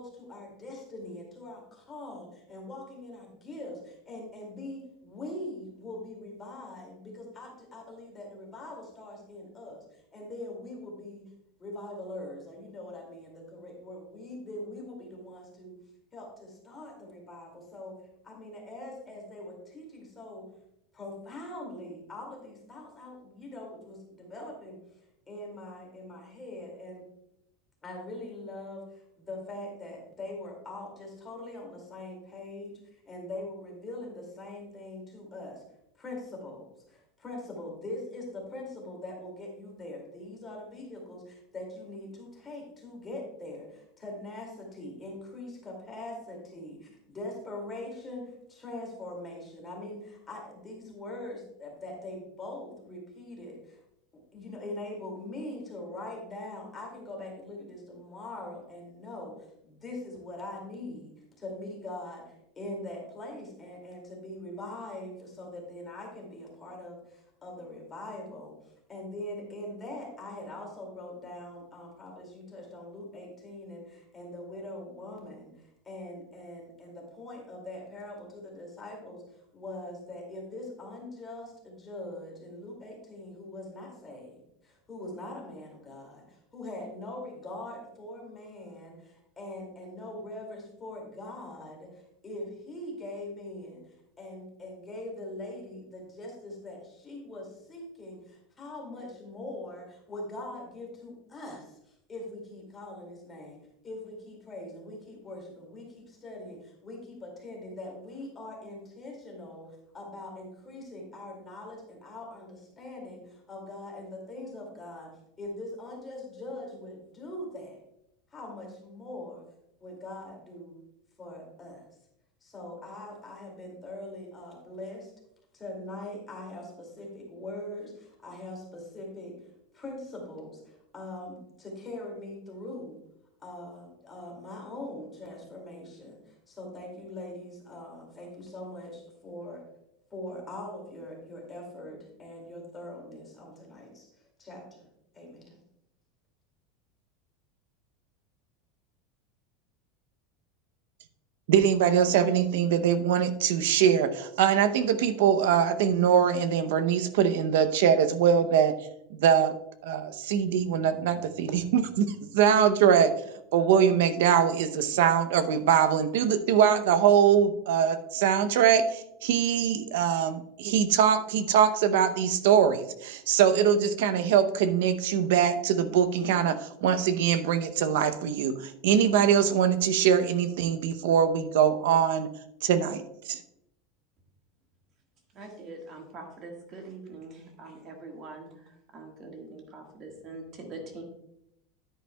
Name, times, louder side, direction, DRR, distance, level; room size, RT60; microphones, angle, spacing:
voice 1, 0.0-9.8 10.1-11.2 11.6-15.7 16.1-17.9 18.2-20.5 20.9-24.8 25.3-27.0 27.8-32.8 33.1-35.6 36.0-53.8 54.3-59.4 59.6-68.6 68.9-79.2 79.5-93.8 94.2-103.6 103.8-115.1 115.4-117.8 118.3-119.4 119.8-120.7 121.2-121.9 122.4-125.1 125.5-129.4 129.7-133.0 133.4-139.6 140.1-144.1 144.4-144.8 145.1-145.6, left 1 dB, 15° left, -1 dB, 2.3 m, -42 dB
voice 2, 151.5-158.7 159.1-159.6 159.8-163.1 163.5-182.3 182.6-183.4, right 8 dB, 80° right, 11 dB, 0.6 m, -23 dB
voice 3, 185.3-188.5 188.9-191.0, right 2 dB, 30° right, 2 dB, 1.6 m, -43 dB
10.0 x 8.9 x 2.2 m, 0.79 s
supercardioid pair, 170°, 0 cm